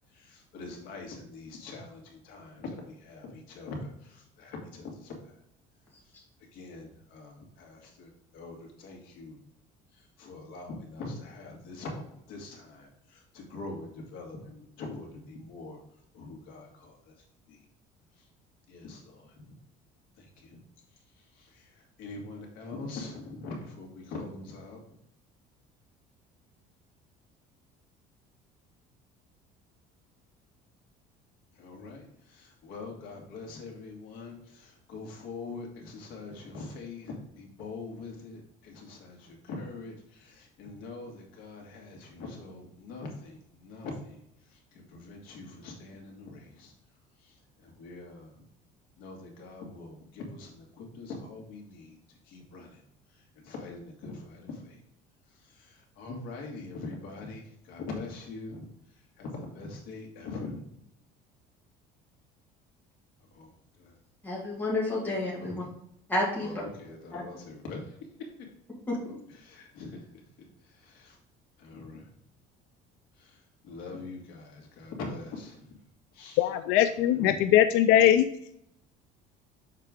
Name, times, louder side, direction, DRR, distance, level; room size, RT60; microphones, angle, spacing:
voice 1, 0.1-5.1 6.5-9.4 10.2-15.8 16.1-17.0 17.5-17.6 18.7-19.4 20.2-20.6 21.4-21.7 22.0-24.8 31.6-44.2 44.7-46.7 47.2-47.3 47.6-48.3 49.0-52.0 52.3-52.8 53.4-54.8 55.5-58.7 59.2-60.7 63.3-63.5 63.8-63.9 65.4-65.6 66.4-67.8 69.3-70.0 70.8-71.2 71.6-72.0 73.2-73.4 73.6-75.6 76.1-76.4 77.2-77.4, left 3 dB, 65° left, 0 dB, 2.1 m, -43 dB
voice 2, 64.2-65.6 66.1-66.5 67.1-67.2 68.9-69.0, left 2 dB, 10° left, -4 dB, 2.0 m, -30 dB
voice 3, 76.4-78.3, left 11 dB, 85° left, 9 dB, 0.4 m, -21 dB
6.7 x 4.6 x 3.6 m, 0.75 s
cardioid pair, 175°, 16 cm